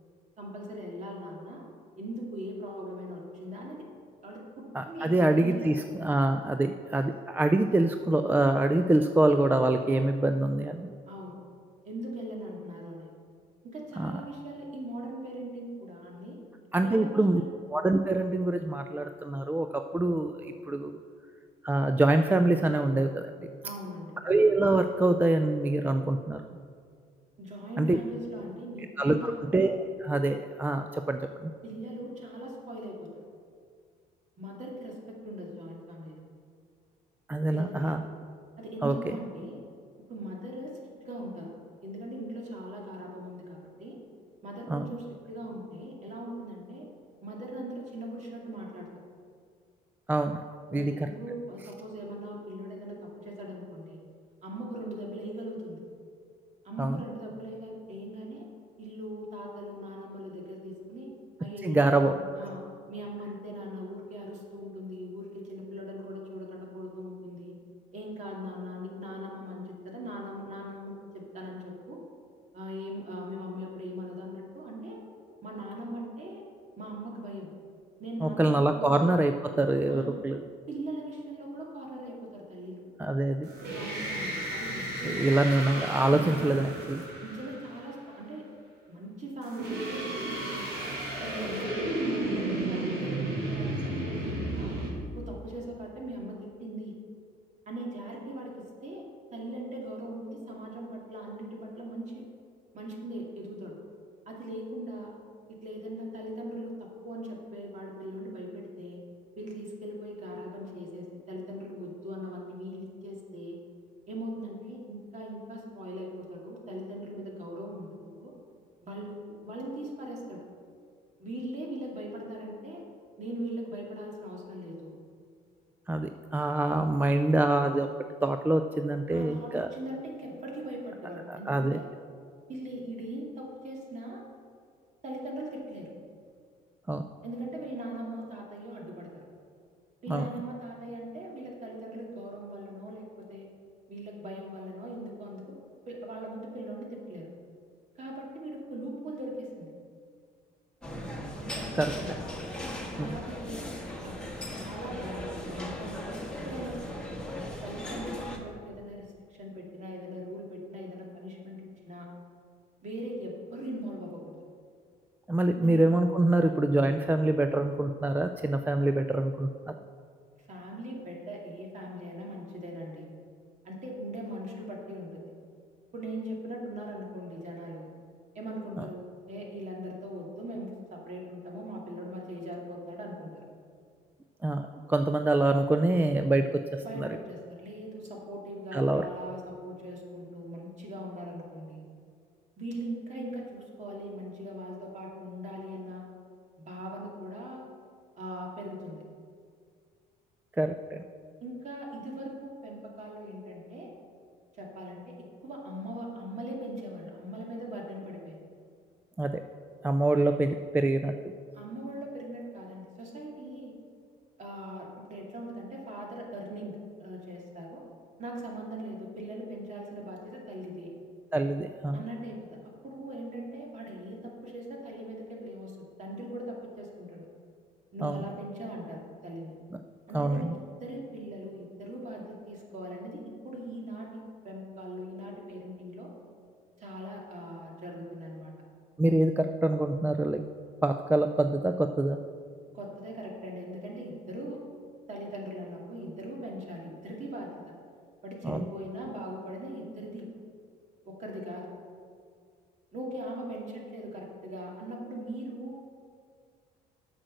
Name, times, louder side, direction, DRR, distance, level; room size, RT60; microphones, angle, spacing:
voice 1, 0.4-1.6 2.0-3.8 4.2-5.8 11.1-11.4 11.8-13.1 13.6-16.4 16.8-17.5 23.6-24.2 27.4-29.5 31.6-33.1 34.4-36.2 37.5-38.1 38.6-39.6 40.1-41.5 41.8-44.0 44.4-46.9 47.2-48.9 50.7-54.0 54.4-55.8 56.6-58.5 58.8-61.1 61.4-62.6 62.9-67.5 67.9-72.0 72.5-75.0 75.4-76.4 76.8-77.5 78.0-79.2 79.9-80.2 80.7-82.8 83.6-85.4 87.2-88.4 88.9-90.9 91.2-94.7 95.1-96.9 97.7-99.0 99.3-102.2 102.7-103.8 104.3-105.1 105.5-109.0 109.4-113.6 114.1-118.3 118.8-120.4 121.2-122.8 123.2-124.9 129.1-131.9 132.5-134.2 135.0-135.9 137.2-139.1 140.0-143.5 143.9-147.3 148.0-149.7 151.6-152.2 153.0-153.7 154.0-157.1 157.6-162.1 162.8-164.3 165.5-165.8 170.4-173.1 173.6-175.3 175.9-177.9 178.3-183.4 186.8-191.8 192.6-196.0 196.7-197.6 198.2-199.0 201.4-203.9 204.6-205.1 205.4-208.4 211.5-213.7 214.4-216.7 217.0-217.8 218.2-220.9 221.9-222.4 222.8-227.3 227.9-229.5 230.1-236.1 236.8-238.5 242.7-244.6 245.1-247.7 248.2-250.3 251.1-251.7 252.9-255.8, equal, 45° right, -1 dB, 2.4 m, -40 dB
voice 2, 4.7-10.9 14.0-14.2 16.7-17.4 17.7-21.0 21.6-23.3 24.2-26.4 27.8-28.0 29.0-31.5 37.3-38.0 38.8-39.0 44.7-44.8 50.1-50.4 50.7-51.1 56.8-57.0 61.6-62.1 78.2-80.4 83.0-83.5 85.0-87.0 125.9-127.9 128.2-129.7 131.3-131.8 136.9-137.0 140.1-140.3 151.8-151.9 153.0-153.2 165.3-169.7 178.8-178.9 184.4-187.1 188.7-189.0 200.6-201.0 209.2-209.4 209.8-211.3 221.3-222.0 228.0-228.2 230.1-230.5 239.0-240.4 240.8-242.2 248.4-248.7, right 2 dB, 10° right, 7 dB, 0.3 m, -26 dB
sound 1, 83.5-87.9 89.4-94.9, right 1 dB, 75° right, 2.7 m, -33 dB
sound 2, 150.8-158.4, left 1 dB, 5° left, 1.5 m, -38 dB
8.6 x 6.4 x 6.4 m, 2.1 s
cardioid pair, 110°, 17 cm